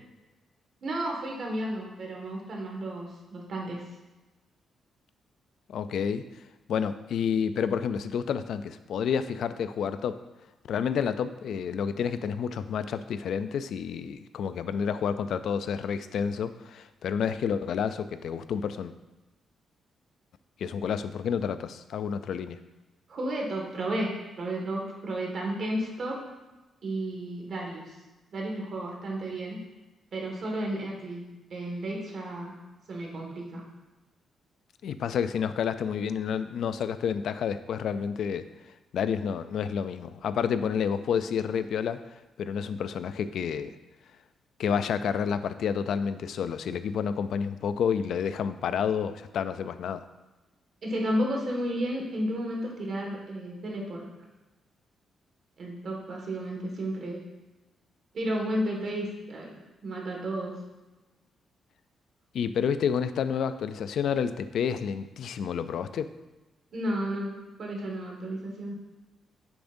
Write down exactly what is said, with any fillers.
No, fui cambiando, pero me gustan más los, los tanques. Ok. Bueno, y, pero por ejemplo, si te gustan los tanques, podrías fijarte en jugar top. Realmente en la top eh, lo que tienes es que tenés muchos matchups diferentes y como que aprender a jugar contra todos es re extenso. Pero una vez que lo calás o que te gustó un personaje y es un golazo, ¿por qué no tratas alguna otra línea? Jugué top, probé, probé top, probé tanques top y Darius. Darius lo juego bastante bien, pero solo en early. En late ya se me complica. Y pasa que si no escalaste muy bien y no, no sacaste ventaja, después realmente Darius no, no es lo mismo. Aparte, ponele, vos podés ir re piola, pero no es un personaje que, que vaya a cargar la partida totalmente solo. Si el equipo no acompaña un poco y le dejan parado, ya está, no hace más nada. Es que tampoco sé muy bien en qué momentos tirar eh, teleport. El top básicamente siempre tira un buen T P y eh, mata a todos. Y pero viste, con esta nueva actualización ahora el T P es lentísimo, ¿lo probaste? No, no, ¿cuál es la nueva actualización?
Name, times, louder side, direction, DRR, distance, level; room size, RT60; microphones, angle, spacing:
voice 1, 0.8-3.8 23.1-24.1 24.4-26.2 26.8-28.0 28.3-29.6 30.1-31.2 31.5-32.6 32.9-33.6 50.8-54.0 55.6-57.2 58.1-59.5 59.8-60.5 66.7-68.7, right 1 dB, 45° right, -1 dB, 1.8 m, -32 dB
voice 2, 5.7-6.2 6.7-10.2 10.7-18.9 20.6-22.6 34.8-38.4 38.9-42.0 42.4-43.7 44.6-50.0 62.3-66.1, left 7 dB, 65° left, 12 dB, 0.4 m, -29 dB
9.6 x 6.9 x 2.7 m, 1.1 s
wide cardioid pair, 170°, 0 cm